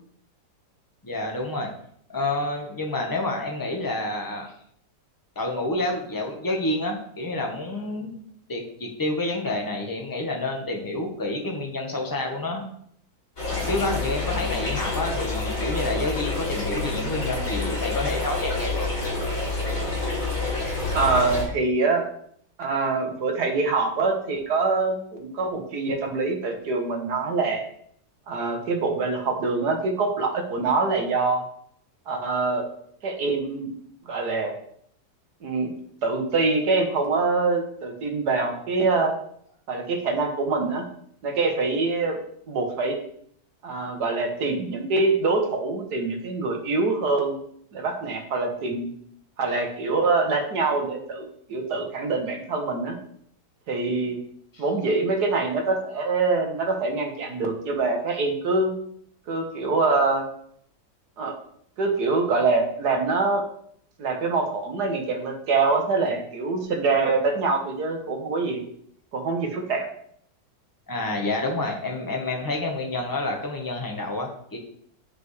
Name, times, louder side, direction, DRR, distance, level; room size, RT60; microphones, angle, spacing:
voice 1, 1.0-1.7 2.1-4.5 5.3-8.2 8.5-12.6 13.5-18.9 54.5-54.6 70.9-74.6, left 2 dB, 15° left, 1 dB, 1.0 m, -28 dB
sound 1, 13.4-21.4, left 3 dB, 50° left, 3.7 m, -28 dB
voice 2, 20.9-22.0 22.6-27.6 28.3-31.4 32.1-32.6 33.0-33.7 34.1-34.5 35.4-35.7 36.0-39.1 39.7-40.9 41.2-42.2 42.5-43.0 43.6-47.4 47.7-48.9 49.4-53.0 53.7-54.2 54.6-58.7 59.3-60.3 61.2-61.3 61.8-63.4 64.0-68.6 69.1-69.9, right 3 dB, 70° right, 2 dB, 1.7 m, -24 dB
9.3 x 5.2 x 3.2 m, 0.66 s
omnidirectional pair, 1.8 m